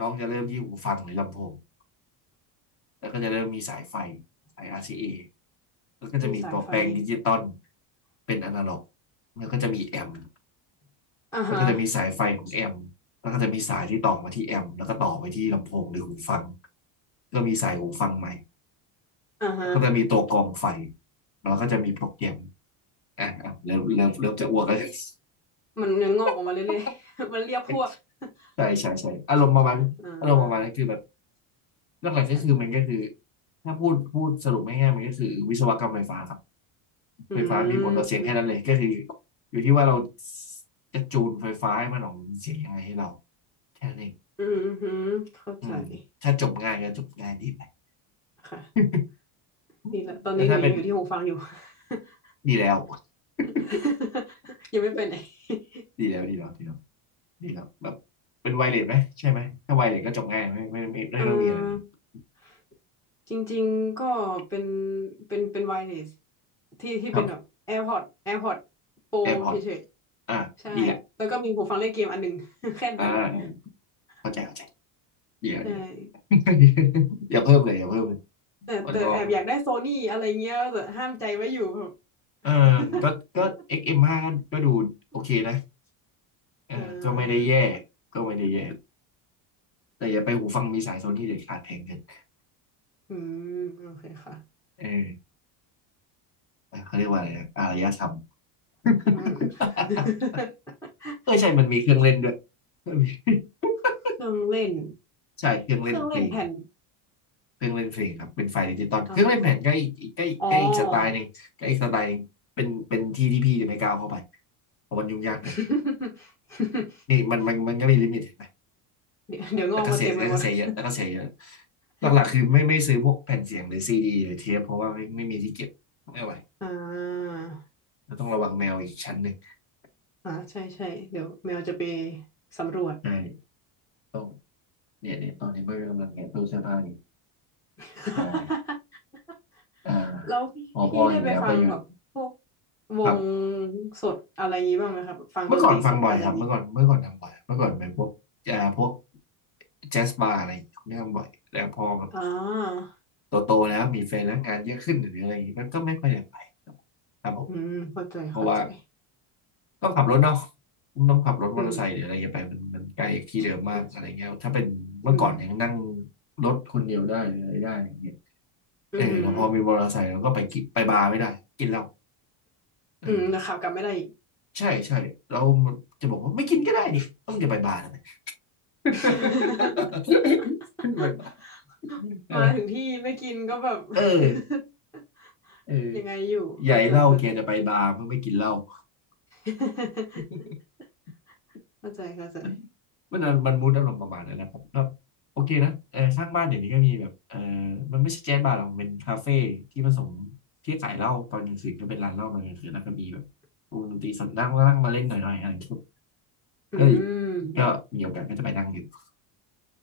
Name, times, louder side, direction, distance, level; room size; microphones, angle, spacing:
voice 1, 0.0-1.6 3.0-4.2 4.6-5.2 6.0-7.6 8.3-8.8 9.4-10.2 11.5-12.9 13.2-16.5 17.3-18.4 19.7-20.9 21.4-22.5 23.2-25.1 28.6-31.0 32.0-33.1 33.6-36.4 37.3-39.1 39.5-40.4 40.9-43.1 43.8-44.1 45.6-45.9 46.2-47.5 48.8-49.1 49.8-50.0 50.4-50.8 52.4-53.0 53.4-53.8 56.0-56.8 57.4-58.0 58.4-61.8 67.1-67.3 69.2-69.6 70.3-71.0 73.0-73.6 74.2-74.7 75.4-75.8 76.3-78.2 78.8-79.3 82.4-85.6 86.7-87.8 88.1-88.8 90.0-92.2 94.8-95.1 96.7-98.2 98.8-100.1 101.3-102.4 102.9-104.2 105.4-106.4 107.6-111.2 111.6-112.2 112.6-114.2 114.9-115.5 117.1-118.5 119.8-121.6 122.0-125.7 126.1-126.4 128.1-129.5 133.0-133.3 134.1-134.3 135.0-137.0 138.2-138.4 139.8-140.3 140.7-141.8 143.0-143.2 145.5-148.1 148.5-149.0 149.9-151.3 151.5-152.1 153.3-156.4 157.2-157.5 158.3-158.7 159.8-160.5 161.0-166.1 166.4-168.1 169.0-171.9 173.0-173.3 174.5-178.1 178.8-180.6 180.8-181.2 182.0-182.5 184.0-184.4 185.7-186.0 186.6-188.8 190.3-190.6 192.4-192.7 193.1-194.5 194.7-194.9 195.4-200.3 200.6-203.2 203.7-205.8 206.8-207.0 207.6-208.9, left 6 dB, 30° left, 0.9 m, -25 dB
voice 2, 6.2-7.0 11.3-11.8 19.4-19.8 25.8-27.9 28.2-28.5 30.0-30.5 32.3-32.7 37.3-38.3 44.4-46.0 48.4-48.7 49.9-52.2 53.4-55.8 61.2-61.9 62.4-62.6 63.3-66.1 66.8-67.4 67.7-68.6 69.1-69.8 70.6-70.9 71.2-73.5 75.6-76.1 78.7-81.9 82.4-83.0 86.7-87.5 93.1-94.4 99.1-99.4 99.9-100.5 100.8-101.5 104.2-104.9 105.9-106.6 109.1-109.3 110.4-111.1 115.4-117.0 119.3-120.8 122.0-122.1 126.6-127.6 130.2-132.2 132.5-133.0 137.8-138.8 140.3-141.8 142.2-142.3 142.9-145.8 146.1-146.4 152.1-152.9 157.5-158.4 161.6-161.8 163.7-163.8 165.0-165.4 168.9-169.4 173.1-174.1 178.9-179.8 181.0-181.1 181.4-181.6 181.9-182.0 182.3-184.6 184.9-185.6 185.9-187.2 189.3-190.2 191.8-192.5 206.7-207.6, left 1 dB, 5° left, 0.5 m, -29 dB
7.1 x 2.4 x 2.5 m
cardioid pair, 180°, 44 cm